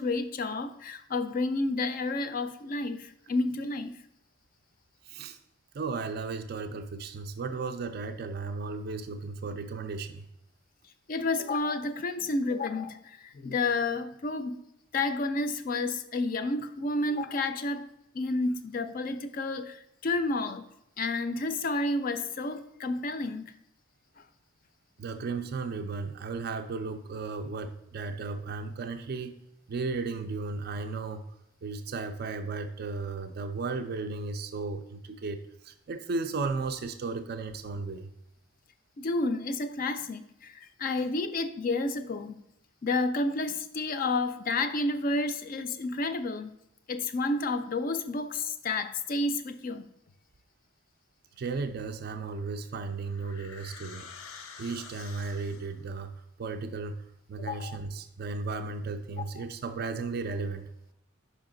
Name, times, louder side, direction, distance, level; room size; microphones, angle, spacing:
voice 1, 0.0-4.0 11.1-14.6 14.9-17.9 18.1-20.6 21.0-23.5 39.0-42.4 42.8-46.5 46.9-49.8 57.4-57.8, left 2 dB, 40° left, 0.4 m, -30 dB
voice 2, 5.0-5.4 5.7-10.3 25.0-29.4 29.7-31.2 31.6-38.1 51.4-54.1 54.6-60.7, right 4 dB, 45° right, 0.4 m, -35 dB
sound 1, 52.4-55.9, left 6 dB, 80° left, 0.7 m, -48 dB
5.3 x 5.0 x 3.8 m
head